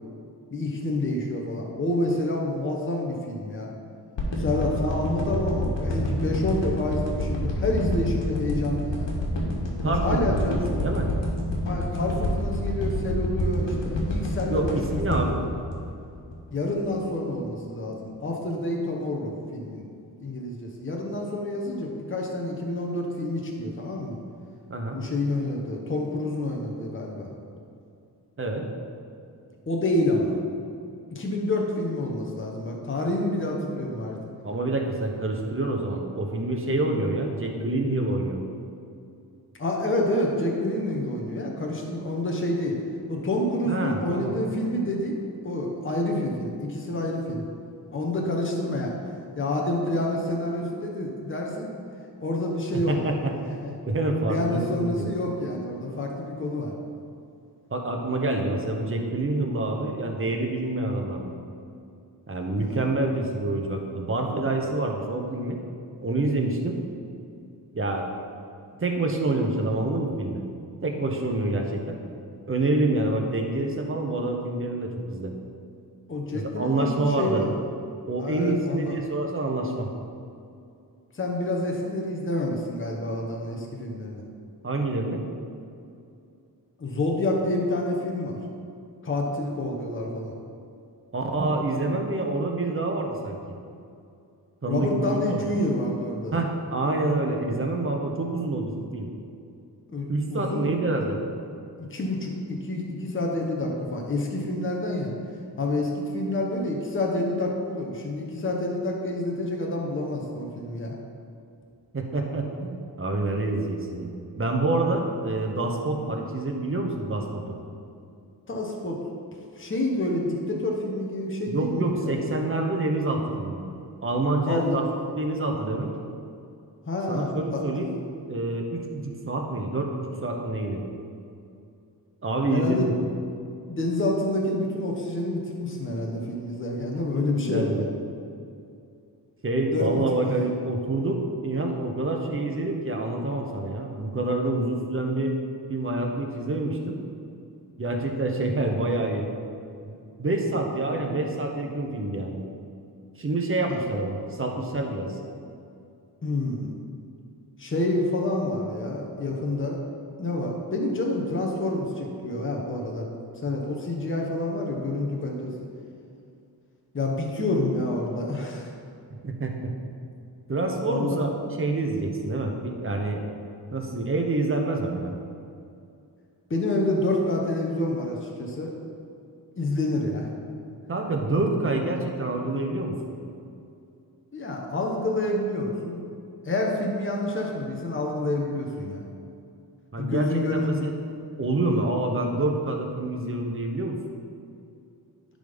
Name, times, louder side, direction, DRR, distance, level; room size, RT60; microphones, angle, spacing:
voice 1, 0.5-3.7 4.4-9.1 10.0-10.6 11.6-15.3 16.5-19.9 20.2-24.2 24.9-27.3 29.7-30.3 31.1-34.2 39.6-42.8 43.1-47.5 47.9-48.9 49.3-51.7 52.2-53.7 54.3-56.7 62.6-62.8 76.1-77.5 78.2-79.0 81.1-84.2 86.8-88.4 89.0-90.3 94.7-96.4 99.9-100.7 101.9-105.1 105.6-110.9 118.5-119.0 119.6-122.2 124.5-124.8 126.9-127.6 132.5-132.9 133.7-137.8 139.7-140.3 153.7-153.8 156.2-156.8 157.6-159.8 160.2-163.1 163.4-165.5 166.9-168.7 170.9-171.2 176.5-178.7 179.6-180.3 184.3-186.0 186.4-189.0 190.0-190.9, left 1 dB, 30° left, 0 dB, 1.1 m, -28 dB
sound 1, 4.2-16.5 16.9-17.0, left 1 dB, 85° left, 1.6 m, -28 dB
voice 2, 9.8-11.1 14.5-15.4 24.7-25.0 28.4-28.6 34.4-38.4 43.7-44.3 52.7-53.3 53.8-55.1 57.7-61.3 62.3-65.6 66.0-66.8 67.7-68.1 68.8-70.4 70.8-72.0 72.5-75.3 76.3-77.4 78.1-79.9 84.6-85.2 91.1-93.5 94.6-95.4 96.3-99.1 100.1-101.2 111.9-114.1 114.4-117.6 121.5-123.6 124.0-124.8 125.2-125.9 127.1-127.9 128.3-130.8 132.2-132.9 137.3-137.9 139.4-145.4 145.7-147.0 147.8-149.3 149.8-152.4 153.2-155.2 169.2-169.7 170.5-173.2 173.7-175.1 180.9-182.9 189.9-190.9 191.4-194.0, right 2 dB, 30° right, 2 dB, 1.1 m, -27 dB
10.5 x 3.9 x 5.3 m, 2.5 s
wide cardioid pair, 90°, 42 cm